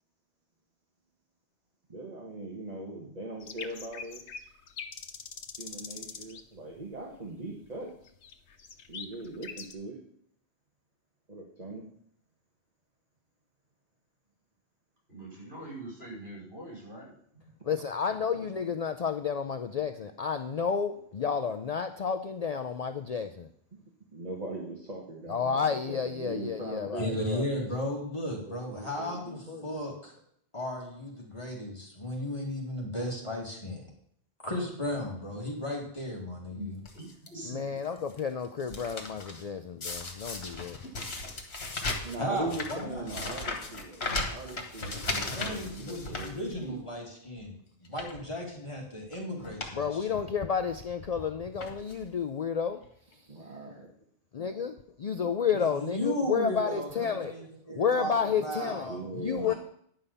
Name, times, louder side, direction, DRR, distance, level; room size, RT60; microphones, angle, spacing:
voice 1, 1.9-4.2 5.6-7.9 8.9-10.0 11.3-11.9 23.7-23.8 24.1-27.7 28.4-29.8 42.0-46.8 53.3-53.9 57.7-58.3 58.5-59.5, right 2 dB, 40° right, -1 dB, 1.5 m, -40 dB
sound 1, 3.4-6.4 6.7-7.2 7.6-9.7, left 6 dB, 85° left, 1.1 m, -43 dB
voice 2, 15.1-17.5 36.5-37.7, right 1 dB, 65° right, -4 dB, 5.2 m, -44 dB
voice 3, 17.7-23.5 25.3-27.4 37.5-40.8 49.7-52.8 54.4-54.7 55.0-57.3 57.8-58.9 59.1-59.5, left 6 dB, 50° left, 8 dB, 0.5 m, -31 dB
voice 4, 27.0-30.1 30.5-33.8 34.4-36.7 42.2-43.1 45.0-50.2 55.5-59.5, left 1 dB, 30° left, -2 dB, 2.5 m, -35 dB
Opening letter and handling paper, 36.8-37.3 37.8-38.2 38.4-39.4 39.8-46.9 47.3-47.4 47.8-48.2 49.0-49.1 49.4-49.8 50.1-50.2 51.1-51.2 51.6-52.1 52.8-52.9 53.1-53.2, left 2 dB, 70° left, 1.8 m, -37 dB
10.0 x 5.6 x 6.8 m, 0.67 s
omnidirectional pair, 1.1 m